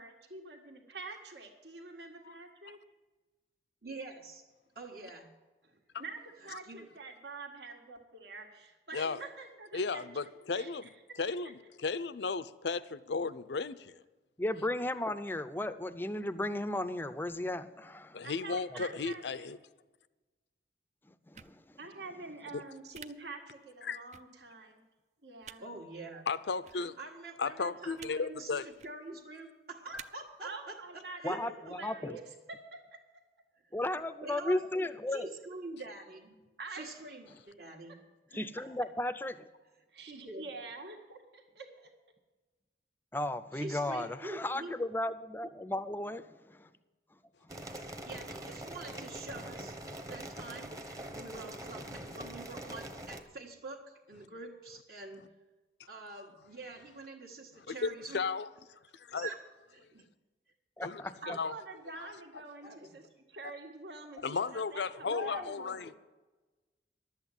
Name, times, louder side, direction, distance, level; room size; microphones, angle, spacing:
voice 1, 0.0-2.8 5.6-10.1 10.6-10.9 18.2-19.5 21.8-24.8 25.2-25.6 30.4-32.2 32.5-32.8 36.6-36.9 37.9-38.0 39.9-41.9 61.2-65.5, right 3 dB, 75° right, 1.7 m, -46 dB
voice 2, 3.8-4.4 4.7-5.3 6.4-6.9 25.6-26.3 26.7-31.5 34.2-36.4 36.7-38.0 38.3-38.5 40.1-40.5 43.5-44.8 47.8-49.8 50.1-50.8 51.1-55.3 55.9-58.2 58.9-59.4 59.7-60.1 62.6-63.0 65.1-66.0, right 2 dB, 60° right, 1.5 m, -45 dB
voice 3, 9.7-10.9 11.2-14.0 18.1-19.6 23.8-24.0 26.3-27.0 27.4-28.7 57.7-58.5 59.0-59.3 60.8-61.0 61.3-61.5 64.2-66.0, left 4 dB, 80° left, 0.6 m, -35 dB
voice 4, 14.4-18.3 18.7-18.8 21.1-21.8 31.2-32.2 33.7-35.3 38.3-39.4 43.1-46.7 47.1-47.2 60.8-61.4, left 1 dB, 10° left, 0.5 m, -35 dB
sound 1, 21.3-21.5 22.9-23.1 24.1-24.2 25.4-25.6 26.6-26.8 27.9-28.1 28.7-28.9 30.0-30.1, right 8 dB, 40° right, 0.5 m, -48 dB
sound 2, 47.5-53.2, right 1 dB, 20° right, 1.0 m, -44 dB
11.5 x 8.3 x 8.9 m
head